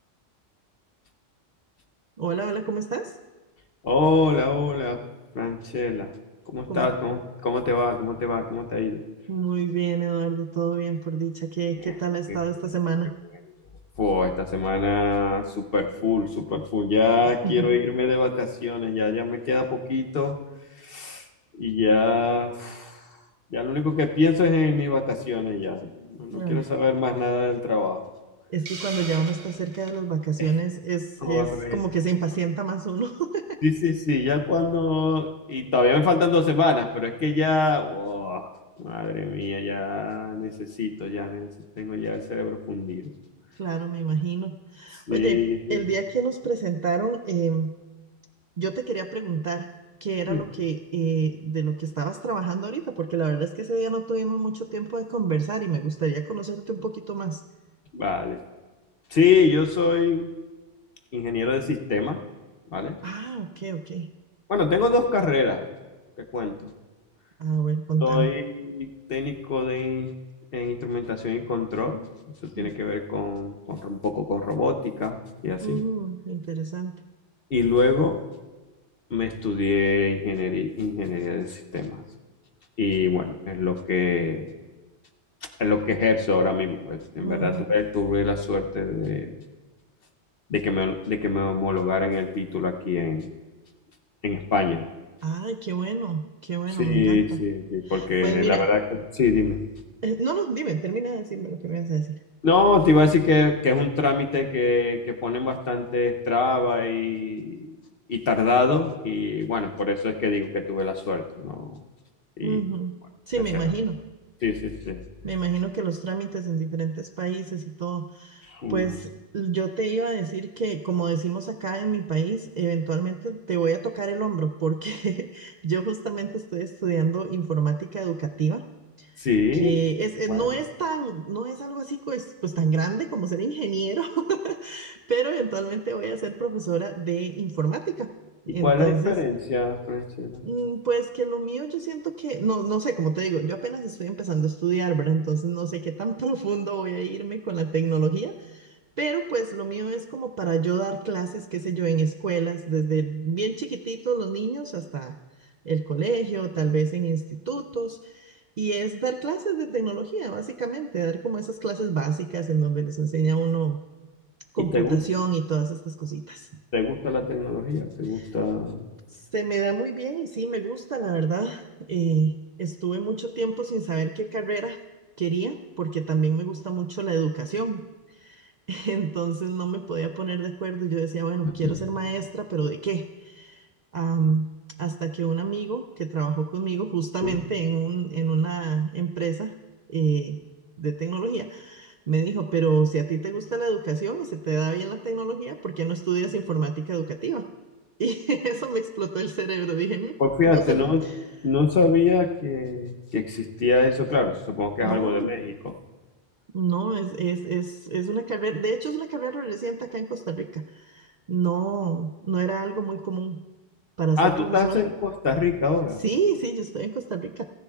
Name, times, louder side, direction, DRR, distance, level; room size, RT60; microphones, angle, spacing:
voice 1, 2.2-3.2 6.7-6.9 9.3-13.1 17.4-17.8 26.3-26.7 28.5-33.6 43.6-45.4 45.7-47.7 48.6-49.7 50.0-57.4 63.0-64.1 67.4-68.3 72.6-72.7 75.6-76.9 87.2-87.7 95.2-97.4 97.9-98.7 100.0-102.2 112.4-112.9 113.3-114.0 115.2-128.6 129.0-129.2 129.5-138.1 138.5-139.2 140.4-163.8 164.5-166.5 168.1-168.3 169.1-174.8 175.2-177.8 178.2-183.7 183.9-184.5 184.8-189.6 189.9-190.4 190.8-197.5 198.0-200.2 200.4-201.2 204.8-205.3 206.5-213.4 214.0-214.8 216.0-217.4, right 5 dB, 60° right, 7 dB, 0.4 m, -27 dB
voice 2, 3.8-5.0 5.3-6.1 6.5-9.0 11.8-11.9 12.3-12.4 14.0-20.3 20.8-21.3 21.5-23.0 23.5-28.0 30.4-30.6 31.2-31.8 33.6-41.5 41.8-43.1 45.1-45.8 50.3-50.4 57.9-58.4 59.1-60.3 61.1-62.2 62.7-63.0 64.5-65.6 66.2-66.7 68.0-70.1 70.5-72.0 72.4-75.8 77.5-78.2 79.1-82.0 82.8-84.5 85.6-89.3 90.5-93.3 94.2-94.8 96.7-99.6 102.4-107.8 108.1-111.8 112.4-112.6 113.5-113.7 114.4-115.0 118.5-119.0 129.2-129.8 130.3-130.6 138.6-140.4 164.7-165.0 166.7-168.9 181.6-181.8 187.2-187.4 200.2-201.0 201.4-205.7 214.2-216.0, left 4 dB, 55° left, 5 dB, 0.9 m, -24 dB
Hiss, 28.7-30.0, right 4 dB, 40° right, 1.0 m, -38 dB
29.5 x 10.5 x 2.3 m, 1.2 s
omnidirectional pair, 1.3 m